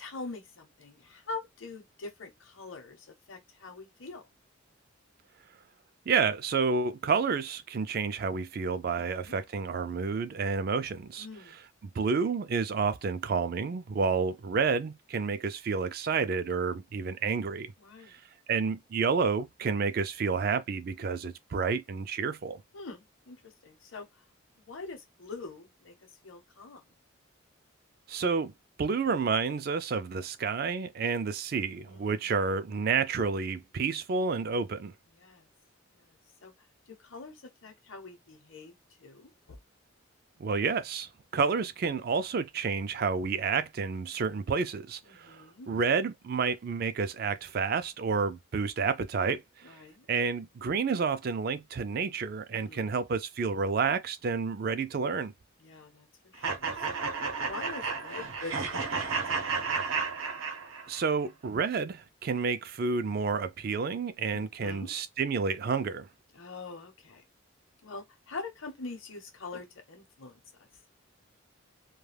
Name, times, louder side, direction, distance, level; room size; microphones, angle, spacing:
voice 1, 0.0-4.2 9.2-9.3 11.2-11.6 17.8-18.2 22.7-24.1 24.6-25.9 26.2-26.8 31.9-32.2 35.1-35.5 36.0-36.1 36.4-36.5 36.9-38.7 39.0-39.6 45.0-45.7 49.6-50.1 52.5-52.9 55.6-59.5 64.3-64.9 66.3-67.2 67.8-70.4, left 3 dB, 70° left, 0.7 m, -44 dB
voice 2, 6.1-11.3 12.0-17.7 18.1-18.2 18.5-22.6 28.1-28.5 28.8-34.9 40.4-49.7 50.1-55.3 60.9-66.1, right 5 dB, 45° right, 0.3 m, -30 dB
sound 1, 56.4-61.0, right 4 dB, 80° right, 0.8 m, -32 dB
2.3 x 2.2 x 3.3 m
head